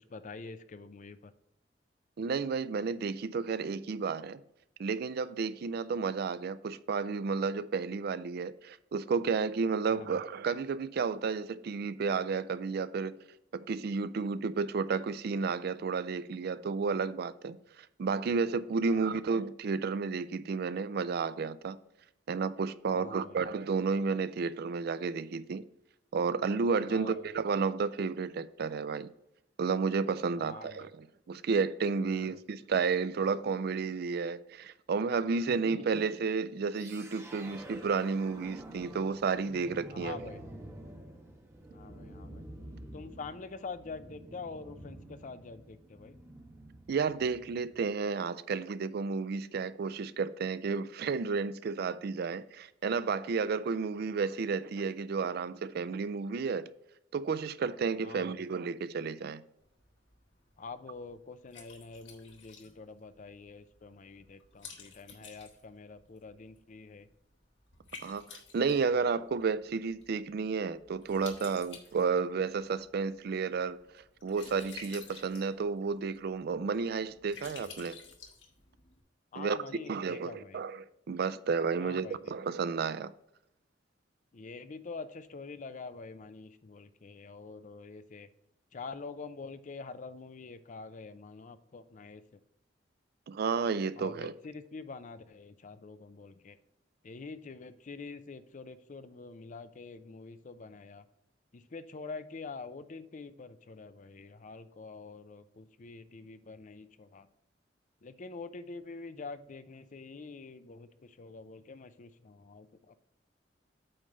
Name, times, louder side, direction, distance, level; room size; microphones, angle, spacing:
voice 1, 0.1-1.3 9.9-10.2 18.9-19.0 22.9-23.4 26.9-27.3 30.4-30.9 32.1-32.4 35.5-35.8 39.9-40.4 41.7-42.5 42.9-46.2 58.0-58.4 60.6-67.1 79.3-80.6 81.8-82.2 84.3-88.3 88.7-92.4 94.0-96.6 97.0-101.0 101.5-107.3 108.0-113.0, left 4 dB, 45° left, 0.5 m, -46 dB
voice 2, 2.2-4.4 4.8-13.2 13.5-17.6 18.0-21.8 22.3-25.6 26.1-29.1 29.6-40.3 46.9-56.7 57.1-59.4 68.0-78.0 79.4-79.6 79.9-83.1 93.3-94.3, right 5 dB, 60° right, 0.4 m, -32 dB
sound 1, 36.7-47.8, right 1 dB, 15° right, 1.0 m, -49 dB
Liquid, 59.6-79.0, left 5 dB, 90° left, 1.6 m, -53 dB
8.7 x 3.2 x 6.5 m
head